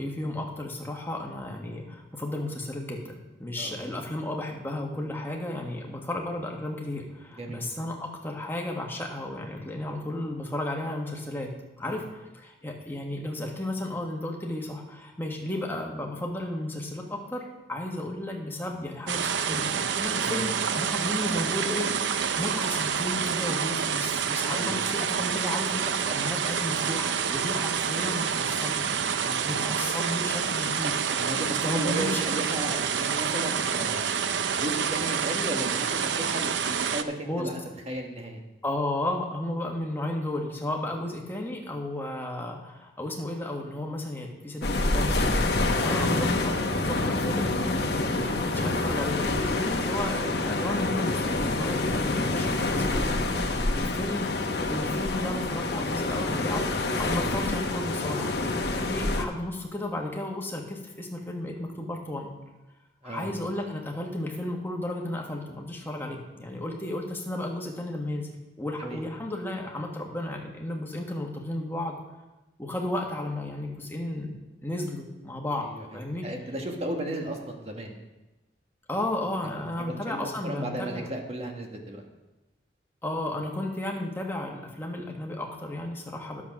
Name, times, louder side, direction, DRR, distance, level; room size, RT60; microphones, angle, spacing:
voice 1, 0.0-11.5 11.8-30.9 31.6-32.2 37.2-37.5 38.6-54.3 54.7-56.7 57.0-62.3 63.0-68.3 68.6-72.0 72.6-75.7 75.9-76.2 78.9-81.1 83.0-86.4, left 1 dB, 10° left, 0 dB, 1.4 m, -33 dB
sound 1, 19.1-37.0, right 7 dB, 80° right, 0.6 m, -28 dB
voice 2, 20.2-20.6 24.5-24.7 29.2-29.5 31.2-34.0 34.6-37.6 37.9-38.4 45.8-46.1 52.9-53.9 57.1-57.3 58.5-58.7 63.0-63.3 68.8-69.0 75.6-77.9 79.8-82.0, right 1 dB, 35° right, 2 dB, 1.5 m, -35 dB
sound 2, 44.6-59.2, left 2 dB, 60° left, 1.0 m, -27 dB
11.0 x 7.3 x 6.1 m, 1.0 s
head